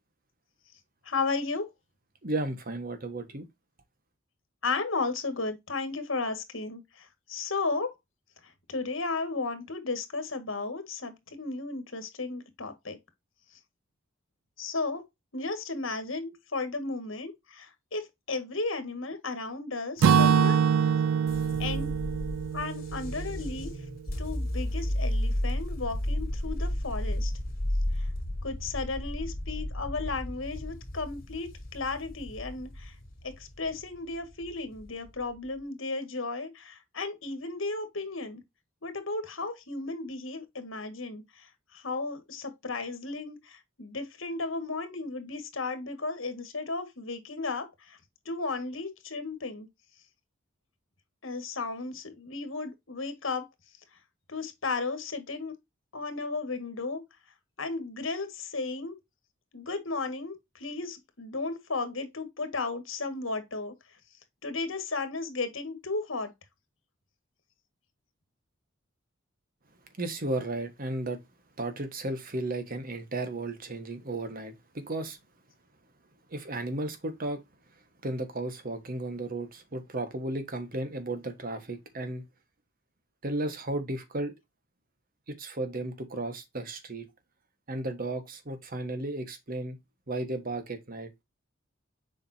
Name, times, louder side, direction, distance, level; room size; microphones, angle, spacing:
voice 1, 1.0-1.7 4.6-7.9 8.7-13.0 14.6-15.0 15.3-20.9 21.6-21.9 22.5-23.7 24.2-27.3 28.0-28.1 28.4-32.9 33.2-38.4 38.8-48.0 48.2-49.7 51.2-53.5 54.3-55.5 55.9-57.0 57.6-58.9 59.5-63.7 64.4-66.3, left 3 dB, 70° left, 1.7 m, -34 dB
voice 2, 2.2-3.4 70.0-71.2 71.6-75.2 76.3-77.4 78.0-82.2 83.2-84.3 85.3-87.0 87.7-89.8 90.1-91.1, right 2 dB, 45° right, 1.4 m, -34 dB
Acoustic guitar / Strum, 20.0-24.0, right 7 dB, 90° right, 0.3 m, -25 dB
sound 1, 21.3-35.5, left 1 dB, 50° left, 2.7 m, -33 dB
7.2 x 5.0 x 2.7 m
head